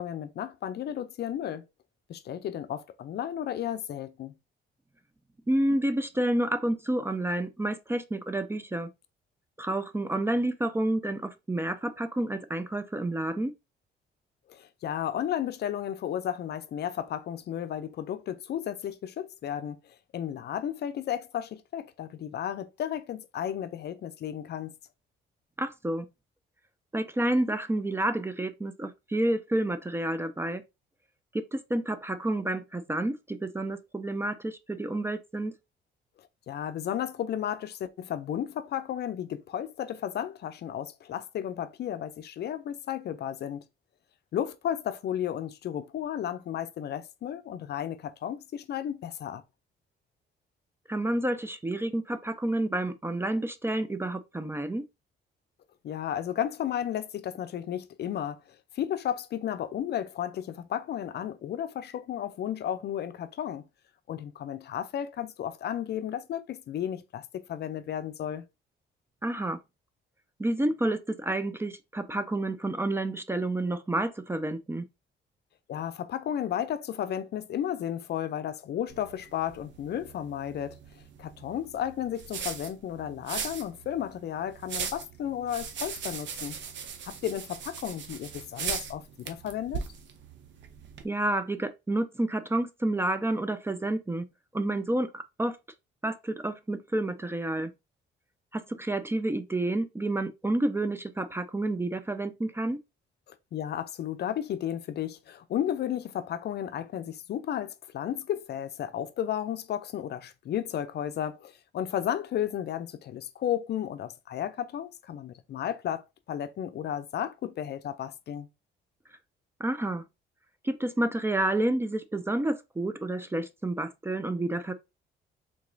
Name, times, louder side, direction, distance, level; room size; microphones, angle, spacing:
voice 1, 0.0-1.6 2.1-4.3 14.5-24.7 36.5-43.6 44.3-49.4 55.8-63.6 64.1-68.5 75.7-80.8 81.2-86.6 87.0-89.8 103.3-118.5, left 10 dB, 55° left, 0.4 m, -33 dB
voice 2, 5.5-8.9 9.6-13.5 25.6-26.1 26.9-30.6 31.5-35.5 50.9-54.8 69.2-69.6 70.4-74.9 91.0-94.3 94.5-95.6 96.0-97.7 98.5-102.8 119.6-120.0 120.6-124.7, right 1 dB, 10° right, 0.4 m, -29 dB
sound 1, 78.9-91.0, right 6 dB, 65° right, 0.7 m, -39 dB
3.7 x 2.9 x 2.6 m
cardioid pair, 90°, 20 cm